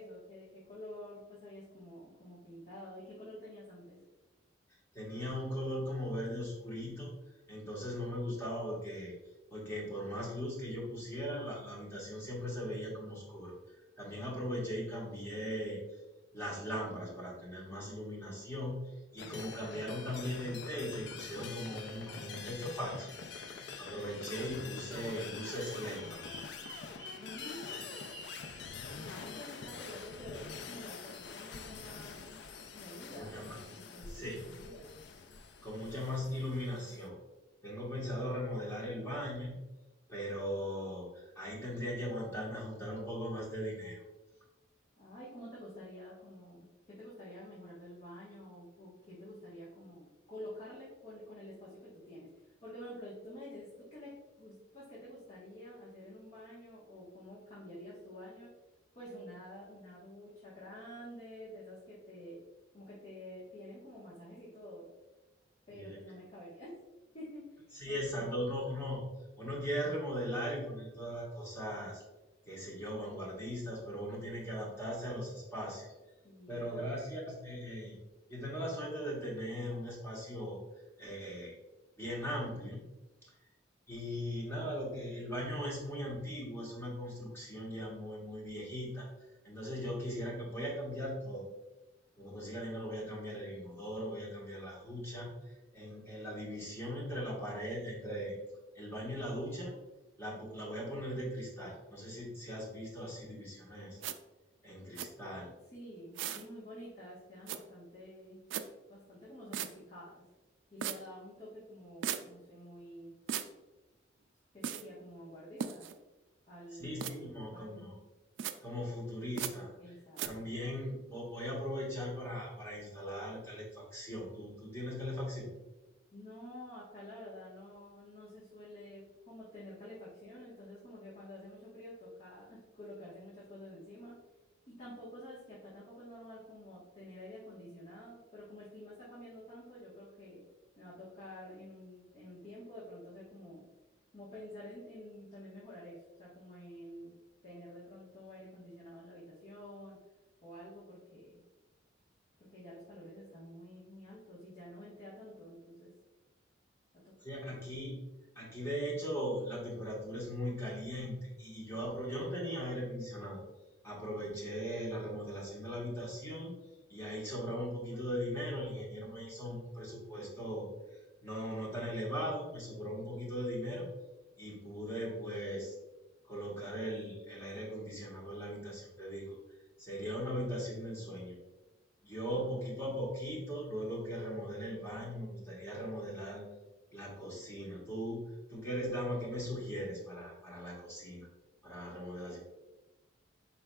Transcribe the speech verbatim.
Eso, ¿qué, qué color pues habías como, como pintado y qué color tenías antes? Tenía un color como verde oscurito, entonces no me gustaba porque, porque por más luz que yo pusiera, la, la habitación siempre se veía como oscuro. También aproveché y cambié las lámparas para tener más iluminación y como cambiaron también el techo y pusieron como un, un techo falso, aproveché y puse luces L E D. Mm, ah, eso está chévere, se ve pues como la habitación mucho más movida, Mucha más. con Sí, luces y eso. con mucha más iluminación. Tengo pensado remodelar el baño, pero ahí tendría que aguantarme a juntar un poco más de dinero. Ay, ¿cómo te gustaría, como, qué te gustaría mejorar del baño o, o qué te gustaría como colocarle con, con el espacio que tú tienes? Porque, por ejemplo, tú me dices, ¿tú qué, le, pues, qué te gustaría hacer en un baño o cómo cambiarías tu baño? Pues una, una ducha grande, de esas que te, como que te tienen como masajes y todo, pero pues no me cabería. Sí, exacto. Uno, uno, uno quiere remodelar y poner todas las cosas, qué sé yo, vanguardistas, pero uno tiene que adaptarse a los espacios. Pero Sí. gracias, eh, yo tengo la suerte de tener un espacio eh, bien amplio. Y nada, lo que el baño es muy antiguo, es una construcción ya muy, muy viejita. Entonces yo quisiera que voy a cambiar todo. Cuando consiga dinero voy a cambiar el inodoro, voy a cambiar la ducha. En, en la división entre la pared, entre el baño y la ducha, la, la voy a poner de cristal. No sé si, si has visto así divisiones en cristal. Sí, sí, muy bonitas, quedan bastante, bastante como sofisticadas y le da un toque como, no sé, muy, ¿qué sería? Como vanguardista Sí, al, sí, como, al, como, como futurista. exacto. También voy a aprovechar para, para instalar calefacción. ¿Tú, tú tienes calefacción? No, acá la verdad no, no se suele como tener calefacción, entonces como que cuando hace mucho frío toca colocarse muchas cosas encima. Y tampoco, sabes que acá tampoco es normal como tener aire acondicionado, pero como el clima está cambiando tanto, yo creo que me va a tocar en un, en un tiempo de pronto hacer como, como pensar en, en también mejorar eso, o sea, como en tener de pronto aire acondicionado en la habitación o algo, porque porque ya los calores están muy, muy altos y ya no ventea tanto, entonces va a Sí, tocar. aquí, aquí de hecho la temperatura es muy caliente y yo, apro- yo no tenía aire acondicionado. Aproveché la remodelación de la habitación y ahí sobraba un poquito de dinero. El ingeniero me hizo un presupuesto no, no tan elevado, me sobró un poquito de dinero y pude pues colocar el, el aire acondicionado en la habitación. Te digo, sería una habitación de ensueño. Yo poquito a poquito, luego que remodele el baño, me gustaría remodelar la cocina. Tú, tú que eres dama, ¿qué me sugieres para, para la cocina, para la remodelación?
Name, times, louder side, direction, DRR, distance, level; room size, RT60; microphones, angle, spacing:
voice 1, 0.0-4.0 27.2-28.0 29.1-32.2 32.7-34.9 45.0-52.3 52.6-58.5 58.9-62.4 62.7-64.9 65.7-66.7 67.1-68.4 76.2-76.9 105.7-108.4 108.9-110.2 110.7-113.1 114.5-115.9 116.5-117.8 119.8-120.3 126.1-134.2 134.7-140.4 140.8-143.6 144.1-147.2 147.4-150.0 150.4-151.4 152.4-155.9 167.4-167.7 182.2-182.7, left 1 dB, 35° left, -8 dB, 1.1 m, -49 dB
voice 2, 4.9-7.1 7.5-9.1 9.5-15.8 16.3-23.1 23.8-26.4 33.1-33.6 34.1-34.4 35.6-37.2 37.6-39.6 40.1-44.0 65.7-66.0 67.7-69.1 69.4-72.0 72.4-75.9 76.5-78.0 78.3-80.6 81.0-81.6 82.0-82.9 83.2-83.3 83.9-89.1 89.4-91.5 92.2-95.4 95.7-98.4 98.7-99.7 100.2-104.0 104.6-105.5 116.7-118.0 118.6-119.7 120.2-125.5 157.2-158.0 158.3-163.4 163.8-166.5 166.9-170.7 171.2-173.9 174.4-175.7 176.2-179.4 179.8-181.3 182.0-186.5 186.9-191.3 191.6-192.4, equal, 15° left, -5 dB, 1.3 m, -39 dB
sound 1, 19.2-37.1, left 5 dB, 60° left, 0.4 m, -46 dB
Bird vocalization bird call bird song, 25.9-28.6, left 1 dB, 5° right, 1.0 m, -50 dB
sound 2, 104.0-104.2 105.0-105.1 106.2-106.5 107.5-107.6 108.5-108.6 109.5-109.7 110.8-111.0 112.0-112.2 113.3-113.5 114.6-114.8 115.6-115.9 117.0-117.1 118.4-118.5 119.4-119.5 120.2-120.3, right 9 dB, 80° right, 0.3 m, -36 dB
4.7 x 4.2 x 2.2 m, 1.1 s
head